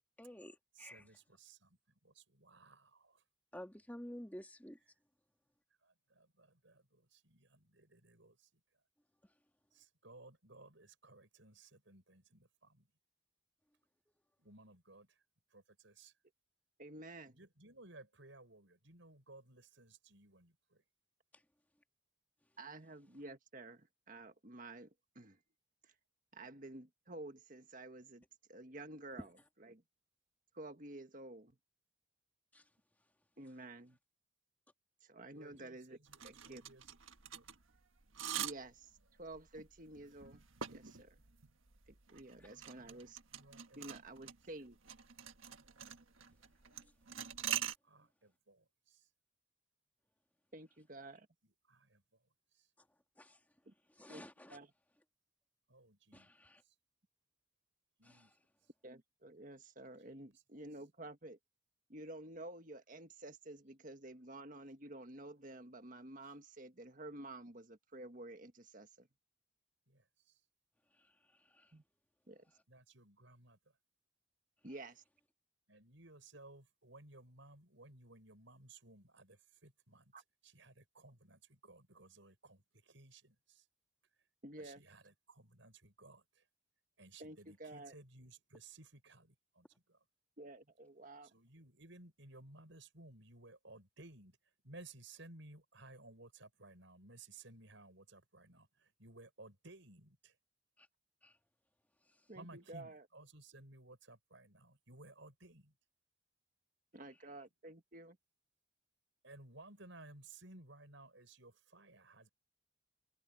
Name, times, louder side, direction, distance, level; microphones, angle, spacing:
voice 1, 0.2-1.2 3.5-4.8 9.2-9.3 21.3-21.4 29.2-29.3 32.5-32.7 35.5-35.6 42.4-42.5 46.7-47.2 52.8-52.9 53.2-53.5 53.9-54.6 56.1-56.6 58.0-58.4 70.9-71.7 74.7-74.8 100.8-100.9 101.2-101.4 102.0-102.3, equal, 10° left, 2.5 m, -53 dB
voice 2, 0.8-3.2 5.8-8.6 9.7-12.9 14.4-15.2 15.5-16.1 17.3-20.8 35.3-36.9 37.3-37.5 42.4-43.0 43.3-43.8 47.5-49.1 51.4-52.0 52.5-52.7 55.7-56.3 56.6-56.7 58.0-58.4 60.0-60.4 69.9-70.4 72.7-73.6 75.7-80.1 80.4-83.6 84.6-86.4 87.0-90.0 91.2-94.4 94.6-100.3 102.3-105.7 109.2-112.3, right 2 dB, 70° right, 6.1 m, -59 dB
voice 3, 16.8-17.4 22.6-25.4 25.8-25.9 26.3-29.3 29.7-29.8 30.5-31.6 33.4-34.0 35.0-36.0 36.2-36.6 38.3-38.9 39.2-40.4 40.7-41.2 41.9-43.2 43.7-44.8 50.5-51.3 53.6-53.7 54.1-54.2 54.5-54.7 58.8-61.4 61.9-69.1 71.7-71.8 72.3-72.5 74.6-75.0 80.1-80.2 84.4-84.8 87.2-87.9 90.4-91.3 102.3-103.0 106.9-108.2, right 2 dB, 40° right, 1.6 m, -51 dB
sound 1, 36.1-47.8, right 9 dB, 85° right, 1.5 m, -45 dB
head